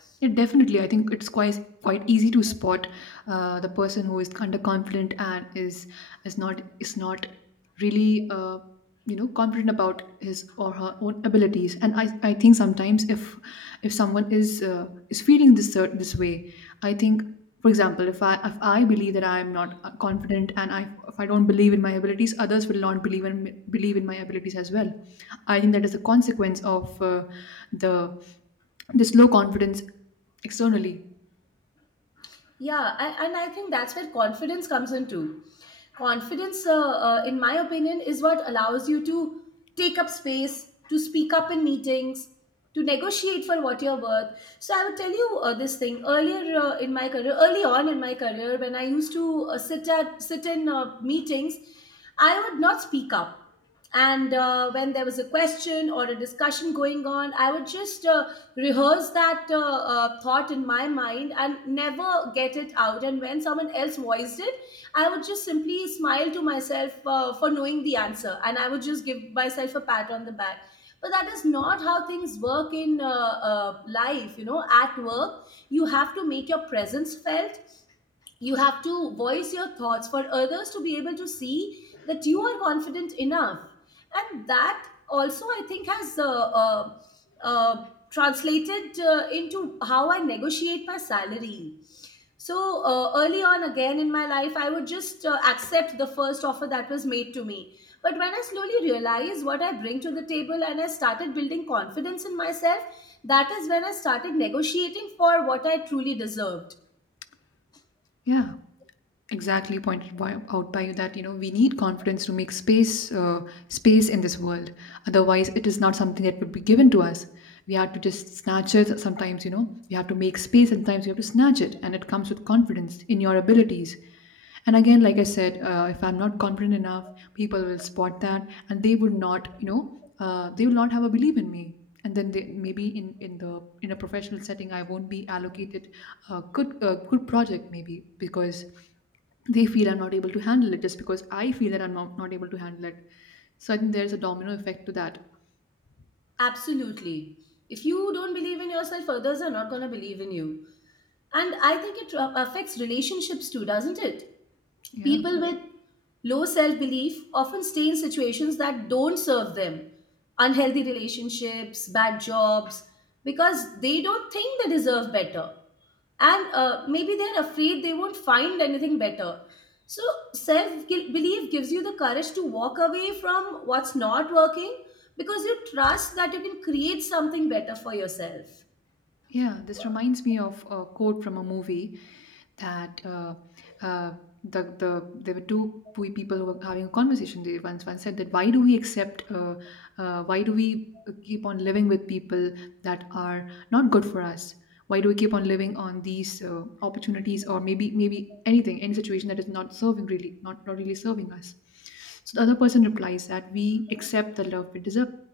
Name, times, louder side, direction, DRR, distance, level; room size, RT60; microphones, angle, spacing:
voice 1, 0.2-7.3 7.8-8.6 9.1-17.2 17.6-19.7 20.0-24.9 25.5-28.1 28.9-29.8 30.4-31.0 108.3-108.5 109.3-113.4 113.7-117.2 117.7-124.0 124.7-127.1 127.4-129.8 130.2-131.7 132.0-138.6 139.5-142.9 143.7-145.1 154.9-155.2 179.3-181.9 182.6-183.4 183.8-184.1 184.5-185.7 186.0-190.8 191.3-192.5 192.8-193.4 193.7-194.5 194.9-201.4 201.9-205.0, left 4 dB, 90° left, 11 dB, 0.6 m, -24 dB
voice 2, 32.6-35.3 35.6-39.3 39.8-40.6 40.8-42.2 42.7-51.6 52.2-53.3 53.9-70.6 71.0-77.5 78.4-81.8 82.1-83.6 84.1-84.8 85.1-86.9 87.4-87.8 88.1-91.7 92.0-97.6 98.0-102.9 103.2-106.6 146.4-147.3 147.7-150.6 151.3-154.2 155.0-155.6 156.2-159.8 160.4-162.8 163.2-165.5 166.2-169.4 169.9-174.8 175.2-178.4 179.8-179.9 186.3-186.4, left 2 dB, 20° left, 8 dB, 0.6 m, -25 dB
16.5 x 10.0 x 2.5 m, 0.73 s
head